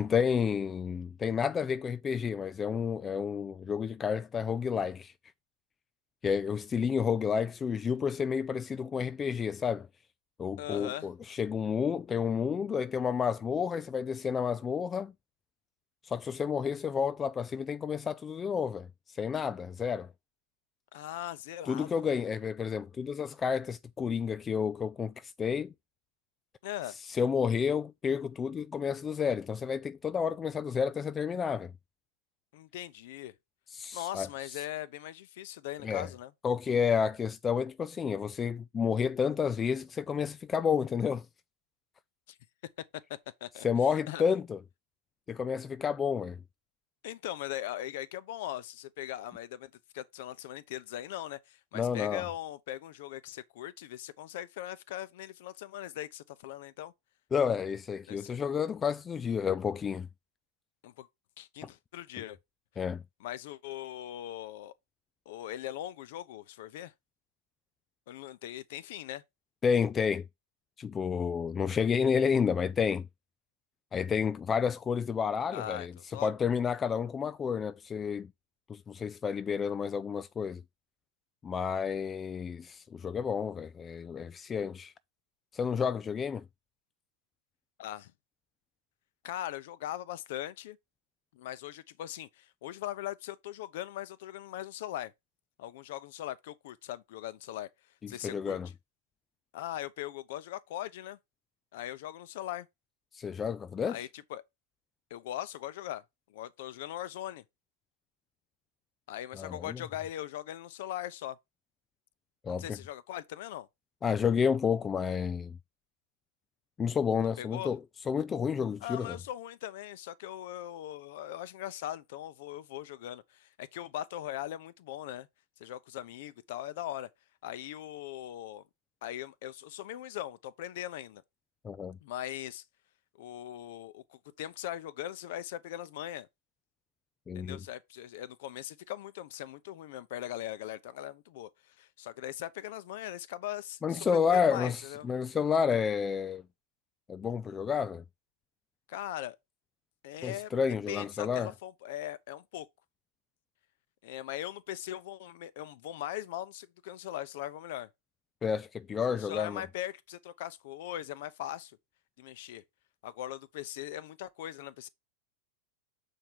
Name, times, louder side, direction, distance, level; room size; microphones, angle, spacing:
voice 1, 0.0-5.1 6.2-9.9 10.4-15.1 16.0-20.1 21.7-25.7 27.1-31.7 33.7-34.3 35.8-36.1 36.4-41.3 43.6-44.6 45.3-46.4 51.7-52.2 57.3-60.1 62.8-63.0 69.6-70.2 70.8-73.1 73.9-75.9 76.2-78.3 78.7-80.6 81.4-84.9 85.5-86.4 98.0-98.7 103.1-104.1 109.3-109.8 112.4-112.6 114.0-115.6 116.8-117.8 118.1-119.2 131.6-132.0 137.3-137.6 143.8-146.4 147.1-148.0 150.2-151.5 158.4-159.6, left 6 dB, 20° left, 0.3 m, -30 dB
voice 2, 10.6-11.1 20.9-21.9 22.1-22.3 26.6-26.9 32.5-33.3 33.9-36.3 42.3-42.4 43.4-43.7 44.1-44.2 47.0-56.9 58.1-58.4 60.8-61.1 61.4-62.4 63.2-64.7 65.3-66.9 68.1-69.2 75.5-75.9 76.1-76.3 87.8-88.1 89.2-90.8 91.3-95.1 95.6-97.7 98.1-98.6 99.5-101.2 101.7-102.7 103.9-104.4 105.1-106.0 106.3-107.4 109.1-111.4 112.5-113.7 117.2-117.7 118.8-125.3 125.6-127.1 127.4-128.6 129.0-131.2 132.0-132.6 133.2-136.3 137.3-145.1 148.9-149.4 150.0-150.5 150.9-152.7 154.0-157.9 159.2-161.8 162.2-162.6 163.0-164.9, left 13 dB, 55° left, 0.6 m, -40 dB
7.5 x 4.6 x 4.4 m
figure-of-eight pair, 90°, 0 cm